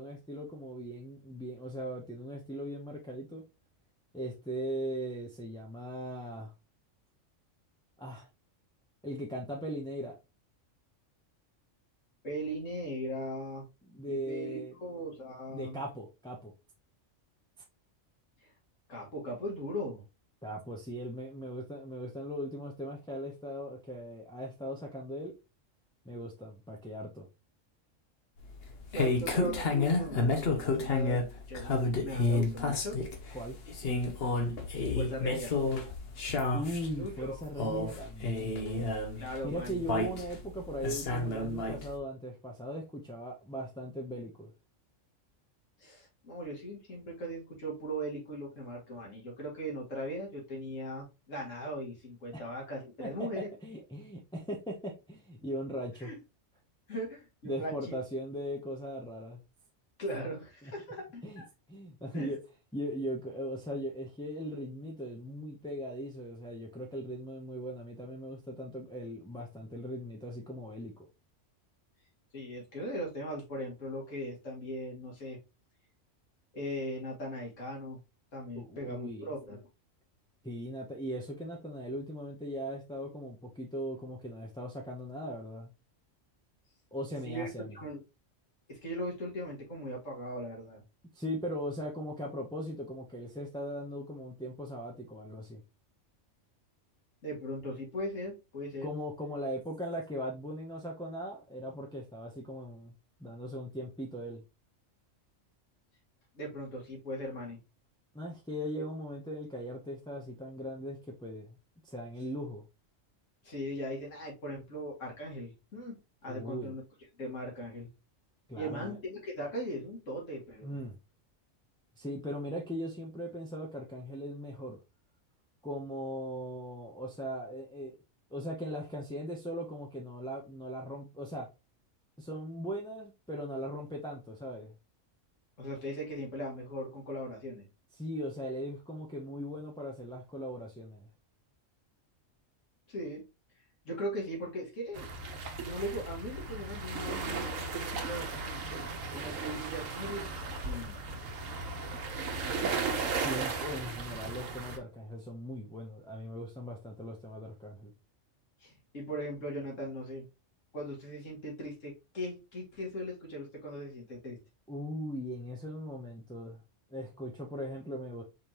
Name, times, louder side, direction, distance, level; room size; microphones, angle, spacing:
voice 1, 0.0-3.4 4.1-6.5 8.0-8.3 9.0-10.2 13.9-14.8 15.5-16.5 20.4-25.3 26.0-27.3 33.3-33.6 36.5-39.0 39.4-44.5 53.0-56.1 57.4-59.4 60.6-60.7 61.2-61.4 61.7-62.4 62.7-70.9 78.5-79.3 80.4-85.7 86.9-87.8 91.1-95.6 98.8-102.9 103.2-104.4 108.1-111.6 111.8-112.6 116.3-116.7 118.5-119.0 120.6-120.9 122.0-124.8 125.6-128.0 128.3-131.5 132.2-134.7 138.0-141.1 153.2-157.9 164.7-166.6 166.9-168.2, equal, 5° left, 0.6 m, -39 dB
voice 2, 12.2-13.7 14.1-15.8 18.4-18.5 18.9-20.0 28.9-31.2 31.5-33.0 34.9-35.5 37.0-37.5 39.2-39.8 45.8-53.5 56.0-56.2 56.9-57.9 60.0-61.5 62.1-62.3 72.3-75.4 76.5-78.0 78.3-79.6 87.2-88.0 88.7-90.8 97.2-98.9 106.3-107.6 113.4-115.9 116.2-116.8 117.2-117.9 118.6-120.8 135.6-137.7 142.9-143.2 143.9-145.1 145.6-148.8 149.1-150.3 150.6-151.1 158.6-160.3 160.7-164.4, equal, 75° left, 2.2 m, -39 dB
sound 1, 28.4-42.0, left 3 dB, 55° left, 1.1 m, -31 dB
sound 2, 144.9-154.8, right 4 dB, 90° right, 1.3 m, -36 dB
5.1 x 3.6 x 2.9 m
omnidirectional pair, 1.3 m